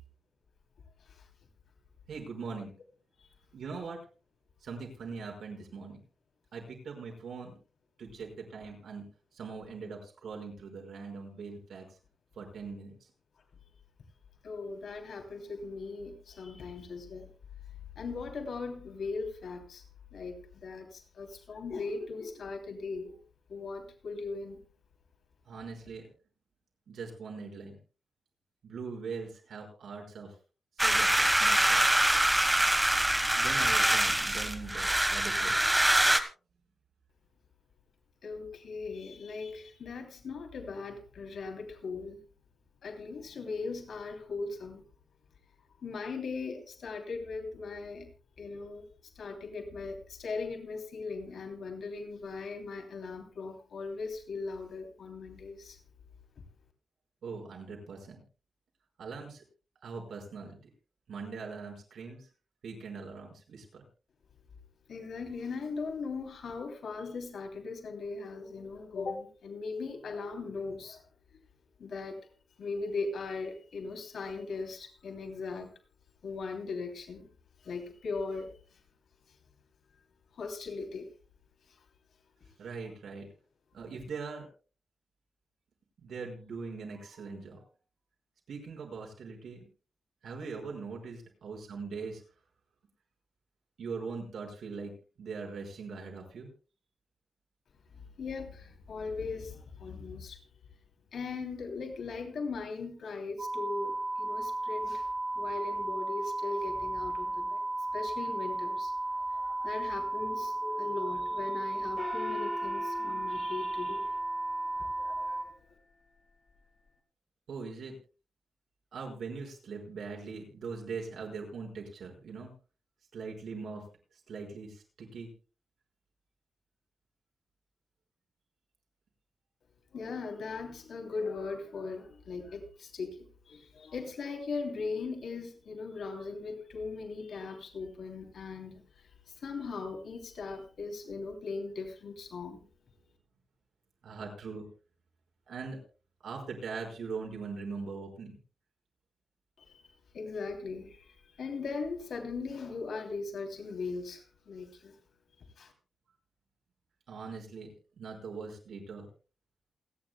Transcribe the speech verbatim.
Hey, good morning. You know what? Something funny happened this morning. I picked up my phone to check the time and somehow ended up scrolling through the random whale facts for ten minutes. Oh, that happens with me sometimes as well. And what about whale facts? Like, that's a strong way to start a day. What pulled you in? Honestly, just one headline. Blue whales have hearts of size of smartphones. Then I was gone down the rabbit hole. Okay, like, that's not a bad rabbit hole. At least whales are wholesome. My day started with my, you know, starting at my, staring at my ceiling and wondering why my alarm clock always feel louder on Mondays. Oh, one hundred percent. Alarms have a personality. Monday alarm screams, weekend alarms whisper. Exactly, and I don't know how fast this Saturday Sunday has, you know, gone. And maybe alarm knows that maybe they are, you know, scientists in exact one direction, like pure hostility. Right, right. Uh, if they are They're doing an excellent job. Speaking of hostility, have you ever noticed how some days your own thoughts feel like they are rushing ahead of you? Yep, always, almost. And like like the mind tries to, you know, sprint while in body is still getting out of the bed, especially in winters. That happens a lot when I have too many things on my plate to do. Oh, is it? Uh, when you sleep badly, those days have their own texture, you know? Slightly muffed, slightly sticky. Yeah, that's a good word for like it's sticky. It's like your brain is, you know, browsing with too many tabs open, and somehow each tab is, you know, playing different song. Ah, true. And half the tabs you don't even remember opening. Exactly. And then suddenly you are researching whales like you. Honestly, not the worst detour.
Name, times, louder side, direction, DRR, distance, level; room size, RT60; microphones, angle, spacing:
voice 1, 2.1-2.7 3.5-4.0 4.6-6.0 6.5-7.6 8.0-9.1 9.3-11.9 12.4-12.9 25.5-26.0 26.9-27.8 28.6-30.3 30.8-31.9 33.4-35.6 57.2-58.2 59.0-59.4 59.8-60.6 61.1-62.3 62.6-63.8 82.4-83.3 83.7-84.5 86.0-87.7 88.5-89.7 90.2-92.2 93.8-94.9 95.2-96.5 117.5-117.9 118.9-122.5 123.1-123.8 124.3-125.3 144.0-144.7 145.5-145.8 146.2-148.3 157.1-159.1, right 4 dB, 85° right, 1 dB, 5.1 m, -41 dB
voice 2, 14.4-17.3 18.0-19.8 20.1-23.2 23.5-24.6 38.2-42.2 42.8-44.8 45.8-48.1 48.4-48.8 49.1-55.8 64.9-71.0 71.8-72.2 72.6-75.7 76.2-77.3 77.6-78.8 80.3-81.1 81.7-81.8 97.9-100.4 101.1-105.1 105.3-107.6 107.9-114.2 114.7-115.5 129.9-142.6 149.6-149.8 150.1-155.0 155.4-155.7, left 4 dB, 70° left, 3 dB, 3.0 m, -39 dB
sound 1, 30.8-36.2, right 1 dB, 10° right, 1.3 m, -25 dB
sound 2, 103.4-115.4, right 2 dB, 35° right, 5.1 m, -34 dB
Gong, 112.0-114.9, left 4 dB, 45° left, 3.4 m, -43 dB
28.0 x 10.5 x 2.2 m, 0.35 s
wide cardioid pair, 135°, 0 cm